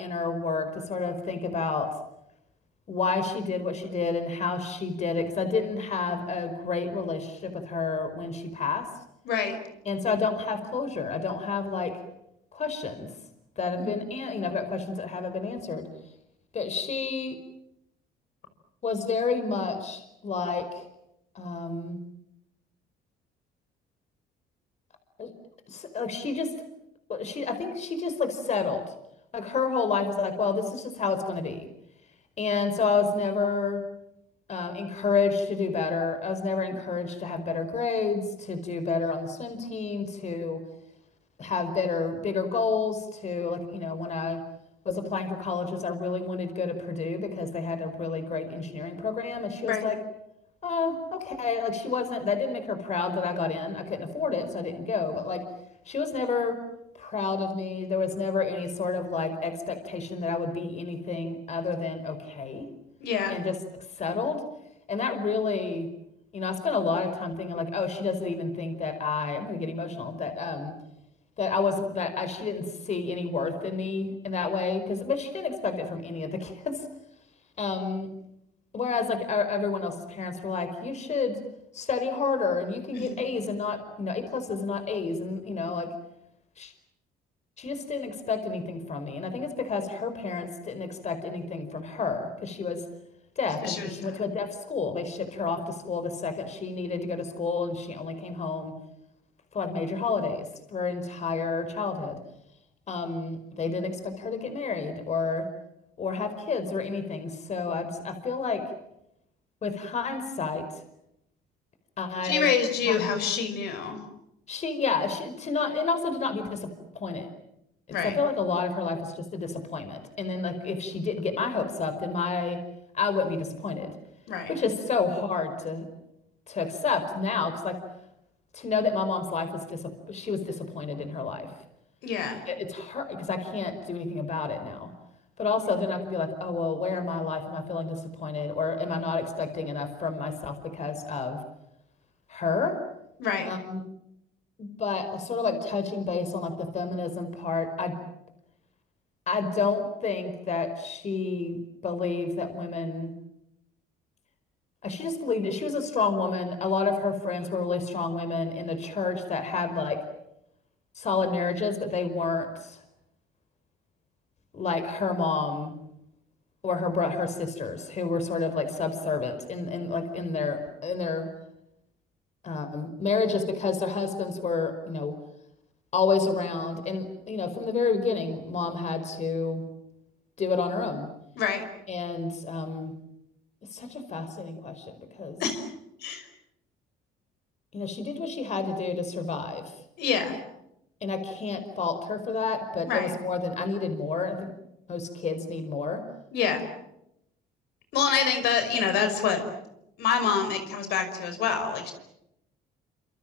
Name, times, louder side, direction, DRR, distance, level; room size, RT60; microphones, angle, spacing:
voice 1, 0.0-1.9 2.9-8.9 9.8-12.0 12.5-13.1 13.6-15.9 16.5-17.4 18.8-20.8 21.3-22.0 25.2-25.3 25.7-26.5 27.1-28.8 29.3-31.7 32.4-33.8 34.5-40.6 41.4-44.4 44.8-50.0 50.6-55.4 55.9-56.6 57.0-62.7 63.3-63.6 64.0-64.4 64.9-65.9 66.3-70.7 71.4-76.8 77.6-78.1 78.7-81.4 81.7-85.9 86.6-86.7 87.6-92.8 93.4-98.7 99.5-102.2 102.9-105.4 106.0-108.6 109.6-110.6 112.0-112.5 112.8-112.9 114.5-116.7 116.9-117.3 118.0-122.6 122.9-123.9 124.5-125.8 126.5-127.8 128.5-131.5 132.5-134.9 135.4-141.4 142.3-142.8 143.4-143.8 144.6-147.9 149.3-153.1 154.8-160.0 160.9-162.8 164.5-165.7 166.6-171.3 172.4-175.1 175.9-179.6 180.4-181.1 181.9-182.9 183.7-185.4 187.7-189.7 191.0-194.5 194.9-196.0, left 4 dB, 40° left, 9 dB, 5.0 m, -30 dB
voice 2, 9.3-9.6 13.8-14.0 49.7-49.9 63.0-63.4 82.9-83.2 93.6-94.2 112.2-114.0 117.9-118.1 124.3-124.5 132.0-132.4 143.2-143.5 181.4-181.6 185.4-185.7 186.0-186.2 190.0-190.4 192.8-193.1 196.3-196.6 197.9-199.5 200.0-201.9, left 7 dB, 75° left, 8 dB, 5.5 m, -27 dB
29.0 x 27.5 x 7.4 m, 0.81 s
cardioid pair, 110°, 17 cm